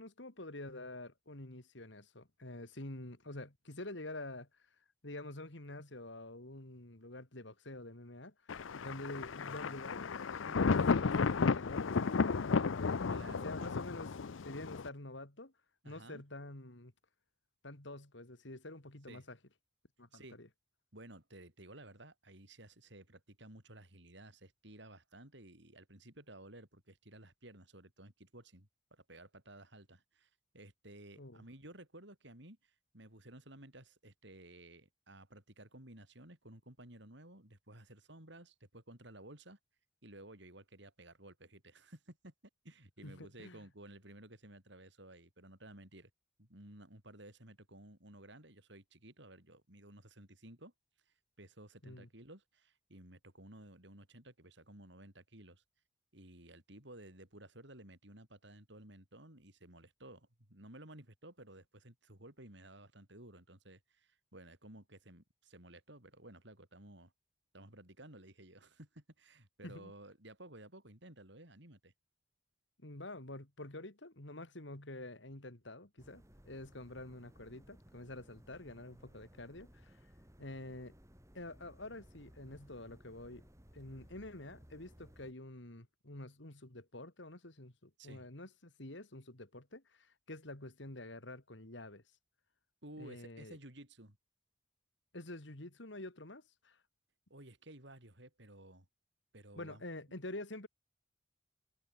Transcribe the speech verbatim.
¿Cómo podría dar un inicio en eso? Eh, sin, o sea, quisiera llegar a, digamos, a un gimnasio o a un lugar de boxeo, de M M A, donde, donde sea más o menos, si bien estar novato, no Ajá, ser tan, tan tosco, es decir, ser un poquito sí, más ágil. Eso me sí. faltaría. Bueno, te, te digo la verdad, ahí se hace- se practica mucho la agilidad, se estira bastante y al principio te va a doler porque estira las piernas, sobre todo en kickboxing, para pegar patadas altas. Este, a Uh, mí yo recuerdo que a mí me pusieron solamente a, s- este, a practicar combinaciones con un compañero nuevo, después a hacer sombras, después contra la bolsa y luego yo igual quería pegar golpes, ¿viste? Y me puse con, con el primero que se me atravesó ahí, pero no te voy a mentir, un, un par de veces me tocó un- uno grande, yo soy chiquito, a ver, yo mido uno sesenta y cinco, peso setenta mm, kilos y me tocó uno de, de uno ochenta que pesa como noventa kilos. Y al tipo de, de pura suerte le metí una patada en todo el mentón y se molestó. No me lo manifestó, pero después sentí sus golpes y me daba bastante duro. Entonces, bueno, es como que se, se molestó, pero bueno, flaco, estamos, estamos practicando, le dije yo. Pero de a poco, de a poco, inténtalo, eh, anímate. Va, por- porque ahorita lo máximo que he intentado, quizá, es comprarme una cuerdita, comenzar a saltar, ganar un poco de cardio. Eh, eh, a- ahora sí, en esto a lo que voy, en M M A he visto que hay un, unos- un subdeporte, o no sé si, un sub- Sí. eh, no sé si es un subdeporte, que es la cuestión de agarrar con llaves. Uh, ese, ese es Eh, Jiu-Jitsu. ¿Eso es Jiu-Jitsu? ¿No hay otro más? Oye, es que hay varios, eh, pero, pero Bueno, va. eh, en teoría siempre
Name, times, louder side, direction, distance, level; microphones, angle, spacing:
voice 1, 0.0-4.5 5.0-8.5 8.8-10.2 10.4-13.0 13.4-14.1 14.4-15.5 15.8-16.9 17.6-19.4 20.0-20.5 31.2-31.4 43.0-43.6 51.8-52.1 69.6-69.9 72.8-80.0 80.4-80.9 81.3-83.5 83.7-92.0 93.0-93.6 95.1-96.8 99.6-100.7, left 2 dB, 65° left, 2.9 m, -48 dB
Thunder, 8.5-14.9, left 4 dB, 80° left, 0.6 m, -33 dB
voice 2, 13.1-13.8 15.8-16.2 19.1-19.3 20.1-20.4 20.9-39.6 40.0-42.3 42.6-46.1 46.4-50.7 51.1-55.6 56.1-67.1 67.5-71.9 88.0-88.3 92.8-94.2 97.3-98.9 99.3-99.8, right 1 dB, 60° right, 6.5 m, -55 dB
sound 1, 76.0-85.3, equal, 15° right, 4.5 m, -60 dB
head